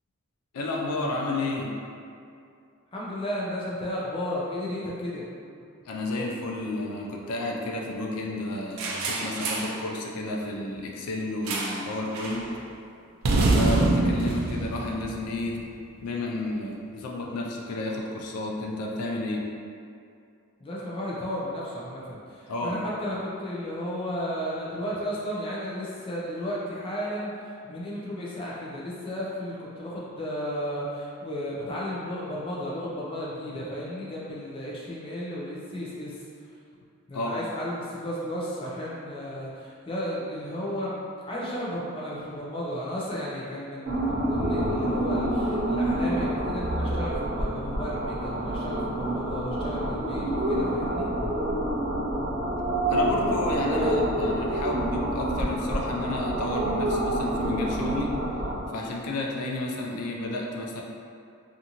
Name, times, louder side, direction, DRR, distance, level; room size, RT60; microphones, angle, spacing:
voice 1, 0.5-1.8 5.9-12.5 13.5-15.6 16.0-19.4 22.5-22.8 37.1-37.4 52.9-58.2 58.7-60.8, left 2 dB, 90° left, -1 dB, 0.4 m, -31 dB
voice 2, 2.9-5.3 20.6-27.3 27.7-36.1 37.1-40.9 41.3-51.1 53.8-53.9, equal, 25° left, -6 dB, 0.4 m, -33 dB
sound 1, 8.8-9.8 11.5-11.9 12.1-12.4 13.2-15.6, right 2 dB, 70° right, 0.4 m, -25 dB
sound 2, 43.8-58.7, right 1 dB, 50° right, 0.9 m, -27 dB
2.5 x 2.5 x 2.8 m, 2.4 s
head